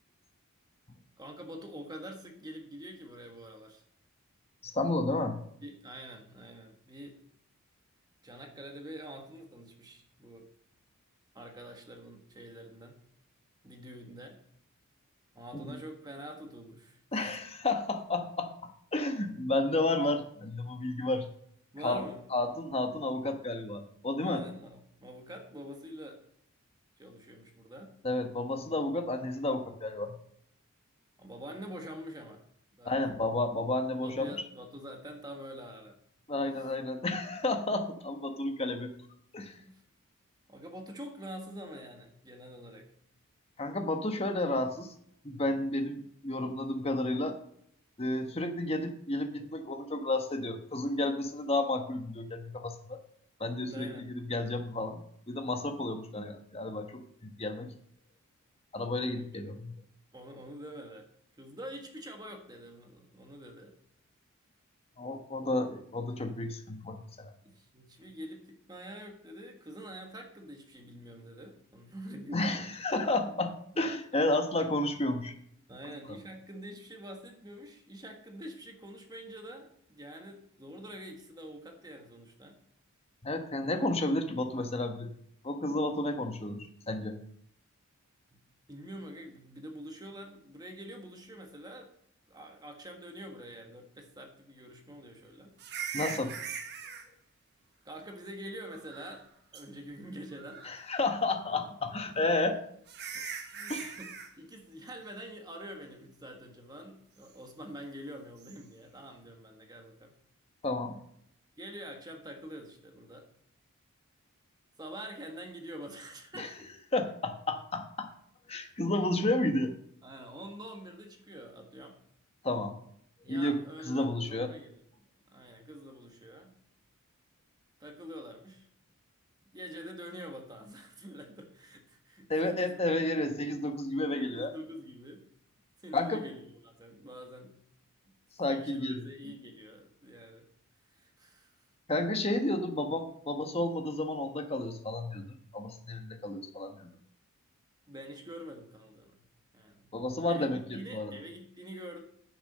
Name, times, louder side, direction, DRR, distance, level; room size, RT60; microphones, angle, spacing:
voice 1, 1.2-3.8 5.6-7.2 8.2-10.5 11.3-13.0 13.6-14.4 15.3-17.4 21.7-22.6 24.2-26.2 27.0-27.9 31.2-32.4 32.7-33.2 34.0-36.0 39.6-39.8 40.5-42.9 53.7-54.1 59.1-59.2 60.1-61.1 61.4-63.7 67.4-72.6 75.7-82.6 88.3-88.4 88.7-91.9 92.3-95.5 97.8-99.3 99.5-100.6 103.1-103.3 103.5-110.1 111.6-113.3 114.8-116.8 120.0-122.0 123.2-124.8 125.3-126.5 127.8-128.7 129.5-132.8 134.2-135.2 135.8-137.6 138.0-138.2 138.5-140.5 140.9-141.5 147.9-149.3 149.5-149.9 150.3-152.0, equal, 15° right, 4 dB, 1.4 m, -46 dB
voice 2, 4.6-5.4 15.5-15.7 17.1-18.5 18.9-21.3 21.8-24.4 28.0-30.2 32.8-34.3 36.3-38.9 39.3-39.6 43.6-44.9 45.2-47.4 48.0-53.0 53.4-57.7 58.7-59.7 65.0-67.3 72.3-75.3 76.1-76.2 83.2-85.1 85.4-87.2 95.9-96.4 100.6-102.6 103.7-103.9 110.6-111.0 116.4-116.5 116.9-118.1 118.5-119.7 122.4-122.8 123.3-123.6 123.8-124.5 132.3-134.5 135.9-136.2 138.4-139.1 141.9-146.9 149.9-151.1, left 2 dB, 25° left, 6 dB, 1.1 m, -31 dB
sound 1, 95.6-97.0 98.7-99.3 99.5-99.7 100.3-100.8 102.2-102.3 102.9-104.3 108.4-108.6, right 6 dB, 50° right, 1.2 m, -40 dB
10.0 x 6.8 x 6.7 m, 0.70 s
head